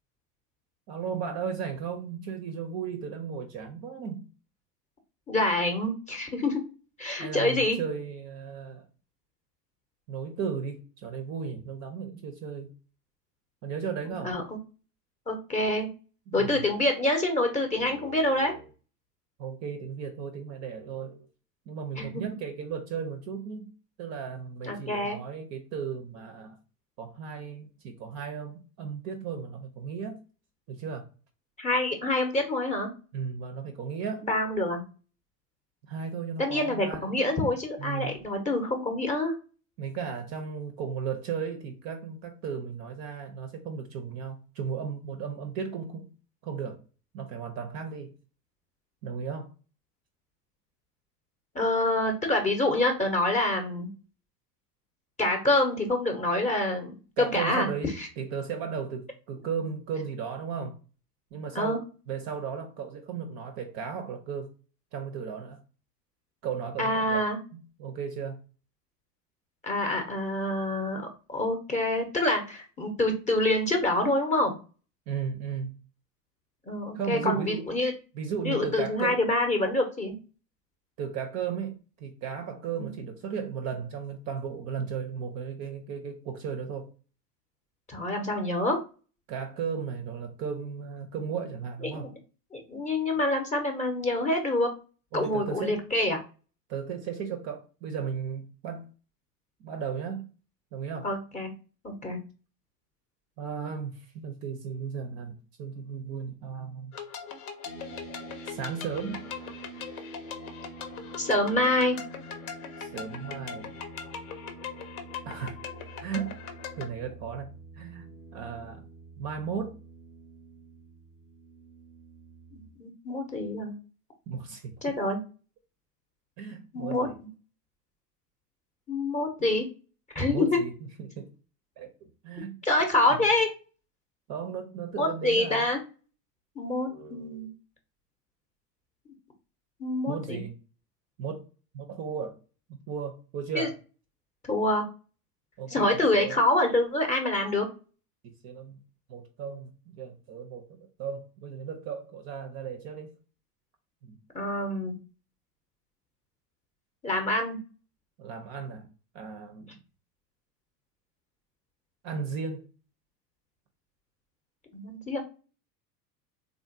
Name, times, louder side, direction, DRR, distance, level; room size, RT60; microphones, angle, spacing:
voice 1, 0.9-4.3 7.2-8.8 10.1-12.7 13.6-14.3 16.3-16.7 17.7-18.7 19.4-21.3 21.7-23.7 24.0-26.6 27.0-30.2 30.7-31.0 33.1-34.3 35.9-37.2 37.8-38.1 39.8-46.1 46.4-46.8 47.1-48.1 49.0-49.5 57.2-60.8 61.3-64.5 64.9-65.6 66.4-67.2 67.5-68.4 75.1-75.7 76.9-77.7 78.1-79.2 81.0-86.9 89.3-92.1 95.1-95.8 96.7-98.9 99.6-100.3 100.7-101.1 103.4-106.9 108.4-109.2 112.8-113.7 115.2-115.6 116.0-116.4 116.8-117.5 117.7-118.8 119.2-119.8 124.3-124.8 126.4-127.2 129.4-129.5 130.2-131.3 131.8-132.6 133.1-133.3 134.3-135.7 136.9-137.5 140.1-140.5 141.2-141.4 141.7-142.4 142.9-143.7 145.6-146.4 148.2-148.8 149.1-153.1 154.0-154.2 158.2-158.9 159.1-159.7 162.0-162.6, right 6 dB, 35° right, 6 dB, 0.5 m, -35 dB
voice 2, 5.3-6.6 7.0-7.8 14.2-14.4 15.3-15.9 16.3-18.5 22.0-22.2 24.6-25.2 31.6-32.9 34.2-34.8 36.4-39.3 51.5-53.9 55.2-57.7 58.0-58.1 61.5-61.8 66.8-67.4 69.6-74.6 76.7-77.9 78.4-80.1 82.8-82.9 87.9-88.8 91.8-92.1 92.5-94.7 95.1-96.2 101.0-101.5 101.8-102.2 111.2-112.0 122.5-123.7 124.8-125.2 126.7-127.1 128.9-129.7 130.1-130.6 132.6-133.5 135.0-135.8 136.6-137.5 139.8-140.4 143.5-143.7 144.5-144.8 145.7-147.7 154.3-155.0 157.0-157.6 164.7-165.2, left 1 dB, 15° left, 3 dB, 0.7 m, -26 dB
sound 1, 106.9-116.9, left 7 dB, 60° left, 0.8 m, -41 dB
sound 2, 107.6-122.7, right 3 dB, 90° left, 0.8 m, -47 dB
3.5 x 2.5 x 2.5 m, 0.34 s
figure-of-eight pair, 80°, 49 cm